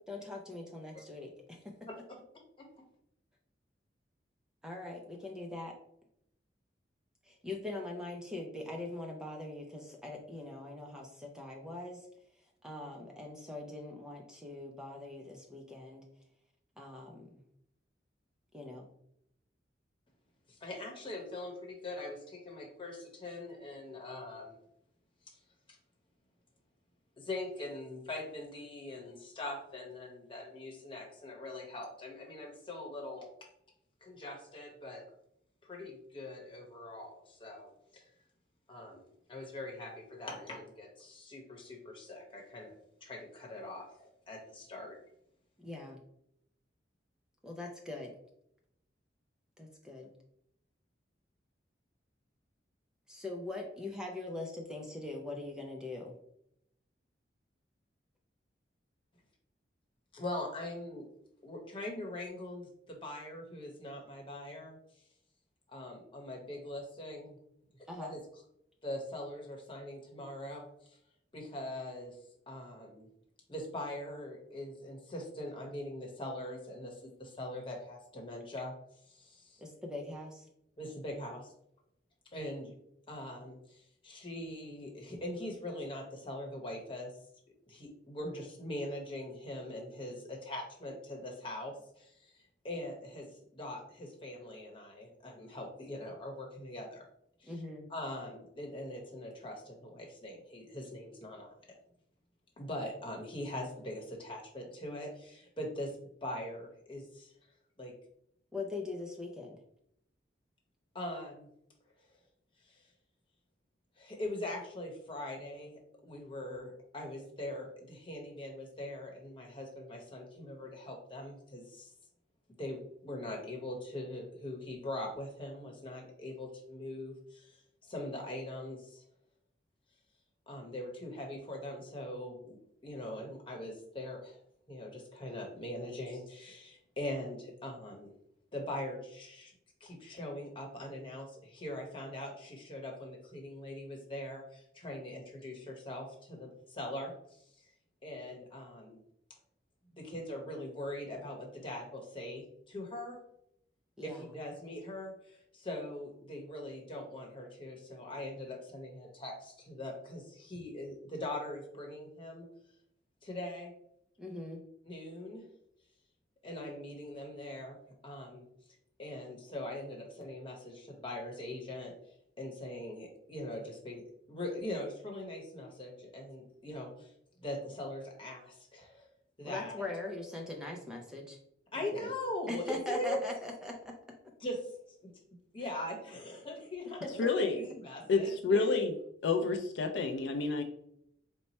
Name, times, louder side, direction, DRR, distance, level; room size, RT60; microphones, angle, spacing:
voice 1, 0.1-1.7 4.6-5.7 7.2-12.1 12.6-16.1 16.8-17.4 18.5-18.9 45.6-46.0 47.4-48.1 49.6-50.1 53.1-56.1 67.9-68.1 79.6-80.5 97.4-97.9 108.5-109.6 154.0-154.2 164.2-164.6 179.4-181.4 182.0-182.1 182.5-183.9 187.0-187.5, left 2 dB, 5° right, 0 dB, 0.5 m, -42 dB
voice 2, 20.5-24.6 27.2-33.5 34.0-35.0 35.6-38.0 38.7-39.0 39.3-42.7 43.0-45.0 60.1-61.1 61.4-64.8 65.7-67.4 68.0-68.2 68.8-70.6 71.3-72.2 72.5-73.1 73.5-78.7 79.1-79.6 80.8-81.5 82.3-82.7 83.1-87.1 87.7-93.3 93.5-97.0 97.4-97.5 97.9-101.5 102.6-105.9 106.2-107.3 107.8-107.9 110.9-111.5 112.6-112.8 114.0-121.9 122.6-129.0 130.5-134.4 134.7-138.1 138.5-139.5 139.8-147.4 148.0-149.0 149.9-153.2 154.0-162.5 163.2-163.7 164.8-165.4 166.4-167.8 168.0-168.4 169.0-171.9 172.4-177.1 177.4-179.1 179.4-179.7 181.7-183.2 184.4-184.7 185.0-185.1 185.5-188.8, left 1 dB, 30° left, 0 dB, 1.0 m, -42 dB
voice 3, 187.2-187.6 188.1-188.9 189.2-190.6, left 4 dB, 70° left, 5 dB, 0.4 m, -29 dB
4.3 x 2.2 x 4.1 m, 0.73 s
head